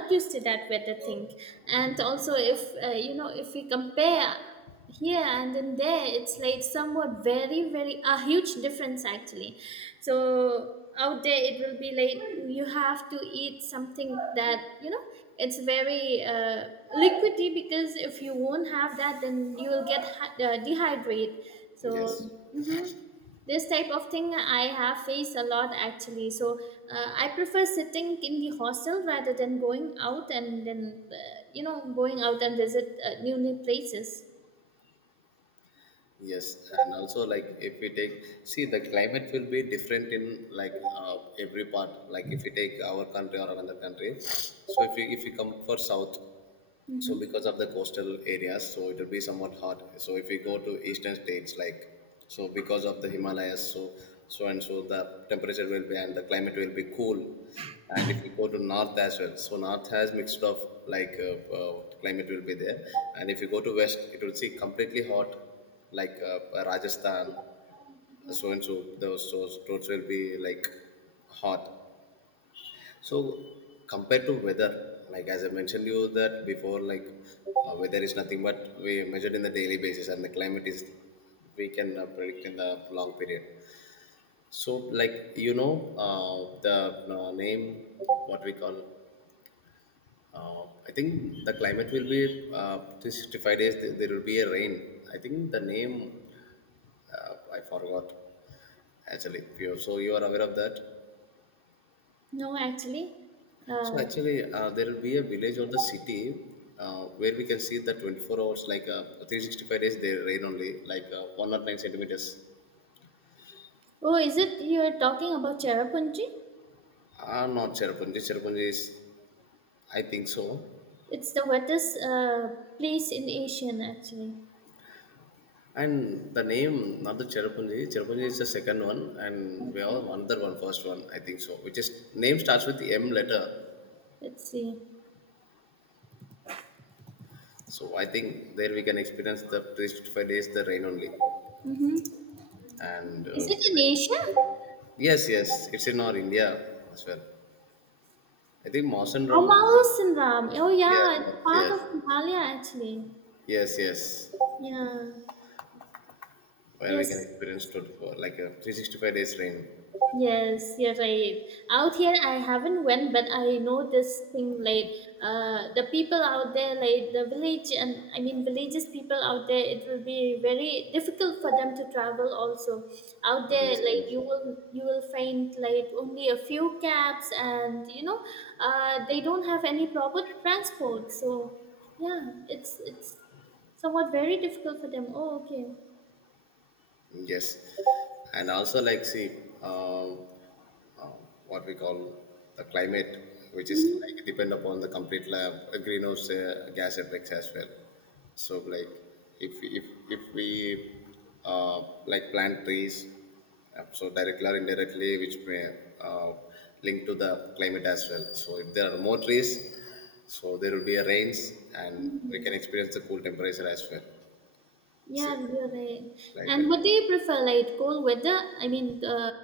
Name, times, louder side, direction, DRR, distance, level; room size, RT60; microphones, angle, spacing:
voice 1, 0.0-4.5 5.0-15.1 15.4-22.9 23.5-34.1 36.7-36.9 40.7-41.0 42.3-42.4 44.7-44.9 46.9-47.2 57.6-58.2 62.9-63.1 67.9-68.0 68.2-68.4 77.5-77.7 88.0-88.3 102.3-103.1 103.7-104.1 105.8-105.9 114.0-116.3 121.1-124.4 129.6-130.0 134.2-134.8 136.5-136.7 141.2-142.2 143.3-144.6 149.3-153.1 154.3-155.2 156.9-157.1 159.9-172.8 173.2-181.5 182.0-183.0 183.8-185.8 187.8-188.1 193.7-194.0 212.0-212.5 215.1-219.3, right 4 dB, 5° right, 13 dB, 0.5 m, -28 dB
voice 2, 21.8-22.2 22.6-22.9 36.2-46.1 47.0-51.8 52.3-53.9 54.3-57.3 57.5-60.6 60.9-65.3 65.9-67.3 68.3-70.7 71.3-71.6 72.5-73.4 73.9-74.8 75.1-77.0 77.7-80.8 81.6-83.4 83.7-84.0 84.5-87.8 88.3-88.8 90.3-90.7 91.0-96.1 97.1-98.0 99.1-100.7 103.9-106.4 106.8-112.4 113.4-113.7 117.2-118.9 119.9-120.6 124.8-125.0 125.7-133.5 137.7-141.1 142.6-143.5 145.0-146.6 146.9-147.2 148.6-149.5 150.9-151.1 151.5-151.7 153.5-154.3 155.5-155.6 156.8-159.7 173.5-174.0 187.1-187.8 188.3-190.2 191.0-192.2 192.6-193.1 193.5-194.1 194.4-197.7 198.4-198.9 199.4-200.8 201.4-203.0 203.7-214.0 215.2-215.4 216.3-216.7, left 5 dB, 50° left, 12 dB, 1.1 m, -31 dB
22.5 x 19.5 x 6.5 m, 1.4 s
omnidirectional pair, 1.3 m